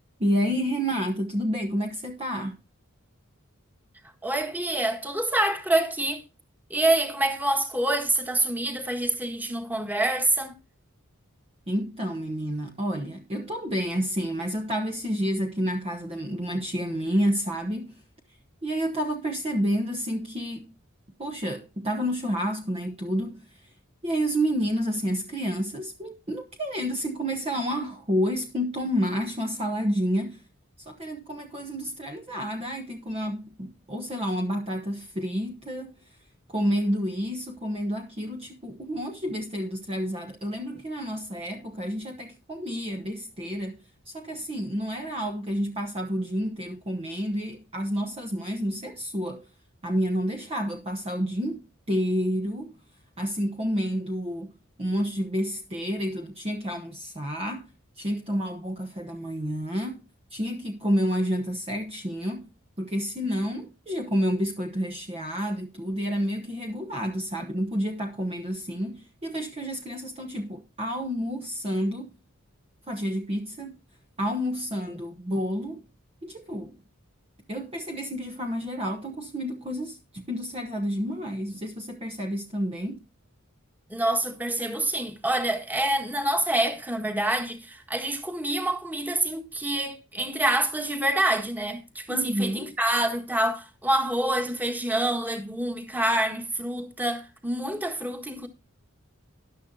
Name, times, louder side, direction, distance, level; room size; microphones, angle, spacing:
voice 1, 0.2-2.6 11.7-17.9 18.6-20.7 21.2-23.7 24.0-30.4 30.9-36.0 36.5-49.5 49.8-52.7 53.2-57.7 58.0-60.0 60.3-62.5 62.8-72.1 72.9-73.8 74.2-75.8 76.2-76.8 77.5-83.0 92.1-92.7, equal, 25° right, 1.0 m, -29 dB
voice 2, 4.2-6.2 6.7-10.6 83.9-98.5, right 1 dB, 10° right, 1.6 m, -26 dB
13.0 x 11.0 x 2.7 m
head